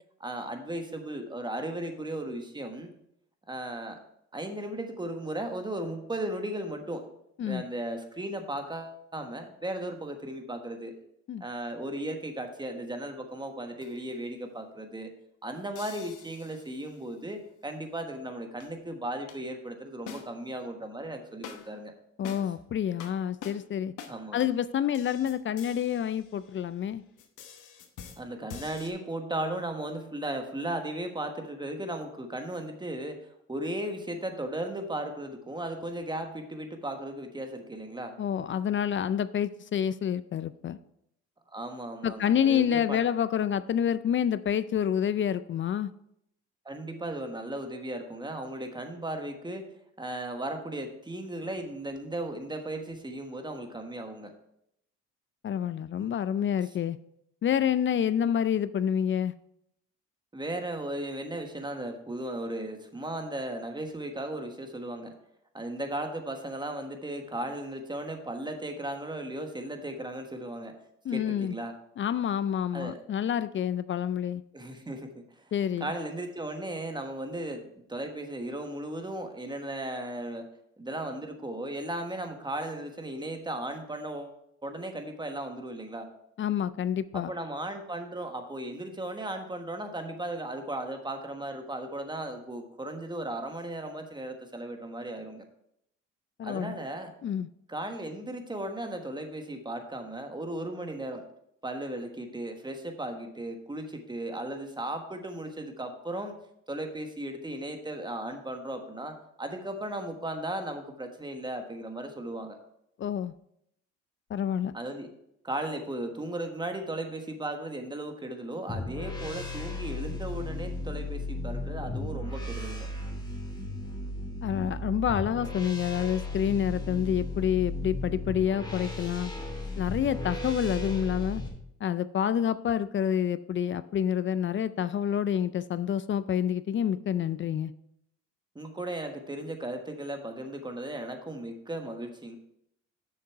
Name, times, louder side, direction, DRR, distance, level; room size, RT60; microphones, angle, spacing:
voice 1, 0.2-2.9 3.5-4.0 4.3-7.1 7.4-11.0 11.4-15.1 15.4-21.9 24.1-24.4 28.2-38.1 41.5-43.0 46.6-54.3 56.0-56.1 60.3-65.1 65.5-70.7 71.1-71.7 72.7-73.0 74.5-75.4 75.8-77.6 77.9-80.5 80.8-86.1 87.1-95.4 96.4-97.1 97.7-101.2 101.6-106.4 106.7-112.6 114.7-115.1 115.4-122.9 138.5-142.4, right 1 dB, 15° right, 5 dB, 1.3 m, -36 dB
sound 1, 13.8-14.1 15.7-17.0 18.6-18.7 19.3-19.4 20.1-20.6 21.4-21.8 22.2-22.6 23.0-23.1 23.4-23.6 24.0-24.1 24.4-24.5 24.9-26.8 27.2-28.9, left 7 dB, 85° left, 1.1 m, -46 dB
voice 2, 22.2-23.9 24.3-27.0 38.2-40.8 42.0-45.9 55.4-57.0 57.4-59.3 71.0-71.6 72.0-74.4 75.5-75.9 86.4-87.3 96.4-96.8 97.2-97.5 113.0-113.3 114.3-114.8 124.4-129.3 129.8-131.4 131.8-137.7, left 9 dB, 40° left, 16 dB, 0.4 m, -28 dB
sound 2, 118.7-131.5, left 2 dB, 15° left, 2.6 m, -35 dB
6.7 x 6.6 x 4.6 m, 0.75 s
cardioid pair, 90°, 30 cm